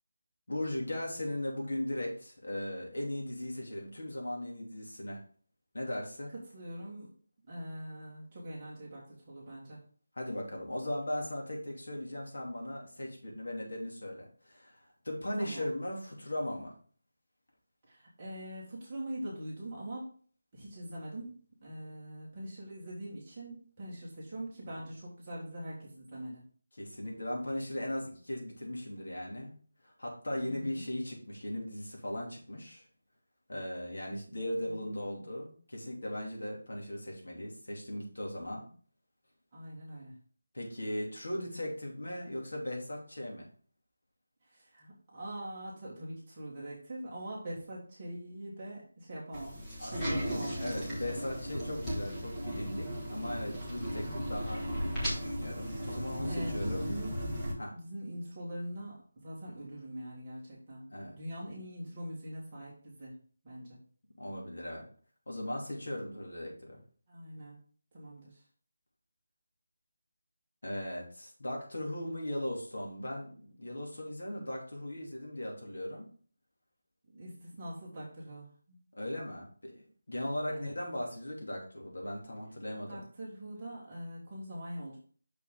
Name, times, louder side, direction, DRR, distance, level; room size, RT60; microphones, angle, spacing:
voice 1, 0.5-5.2 5.7-6.3 10.1-16.7 26.8-29.5 29.8-32.9 33.5-38.6 40.5-43.5 49.8-50.2 50.6-56.9 57.6-57.7 60.9-61.1 64.2-64.9 65.3-66.8 70.6-76.1 78.9-83.0, left 1 dB, 70° left, -1 dB, 2.8 m, -38 dB
voice 2, 6.3-7.1 7.5-9.8 15.4-15.7 17.9-20.1 20.5-21.4 21.6-26.4 30.4-30.9 34.3-34.4 34.6-34.8 39.5-40.2 44.4-51.4 53.9-54.2 56.2-57.1 57.7-63.2 63.4-63.8 67.1-67.6 67.9-68.4 77.1-78.8 80.5-80.7 82.9-85.0, right 1 dB, 15° right, -6 dB, 1.6 m, -43 dB
sound 1, 49.3-57.5, equal, 5° left, 1.2 m, -36 dB
6.1 x 5.7 x 3.7 m, 0.44 s
figure-of-eight pair, 180°, 0 cm